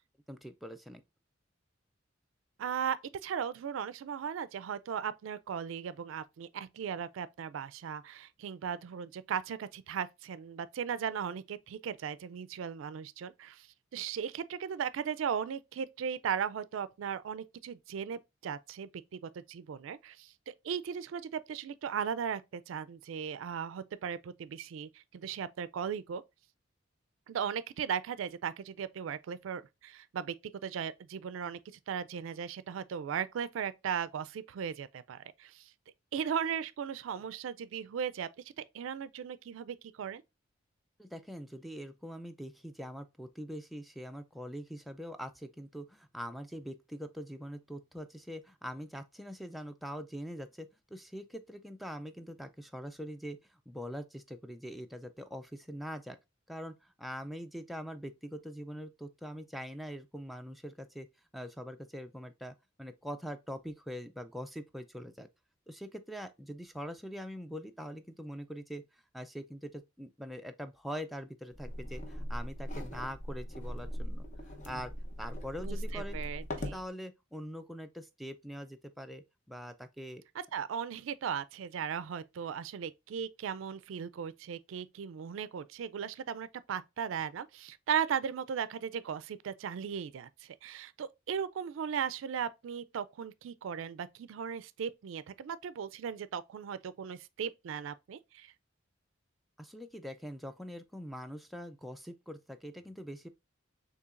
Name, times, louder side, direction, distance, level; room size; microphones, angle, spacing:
voice 1, 0.3-1.0 41.0-56.2 56.5-61.1 61.3-65.3 65.7-74.3 74.7-74.9 75.2-76.2 76.6-80.2 99.6-103.3, equal, ahead, 0.3 m, -43 dB
voice 2, 2.6-13.7 13.9-26.2 27.3-30.3 30.6-31.6 31.9-35.7 36.1-38.3 38.6-40.2 75.6-76.8 80.5-98.5, right 7 dB, 80° right, 0.3 m, -37 dB
sound 1, 71.5-76.8, equal, 40° left, 0.8 m, -39 dB
6.7 x 2.8 x 2.4 m
head